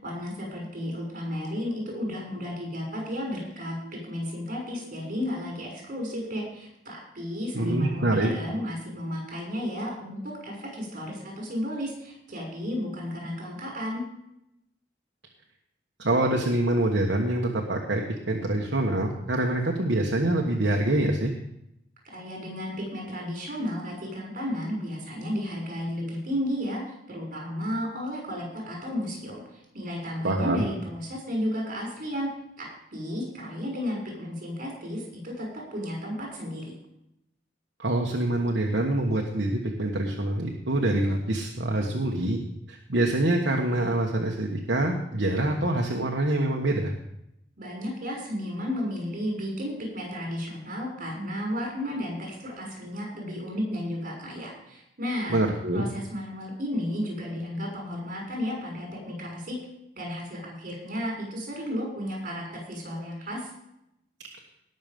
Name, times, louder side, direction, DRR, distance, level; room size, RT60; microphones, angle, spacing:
voice 1, 0.0-14.0 22.1-26.8 27.1-32.3 32.6-36.7 47.6-55.4 55.7-59.5 59.9-63.4, equal, 45° right, -1 dB, 6.2 m, -33 dB
voice 2, 7.5-8.3 16.0-21.3 30.2-30.6 37.8-42.4 42.7-46.9 55.3-55.9, right 1 dB, 65° right, 0 dB, 1.4 m, -25 dB
18.5 x 6.7 x 5.2 m, 0.81 s
head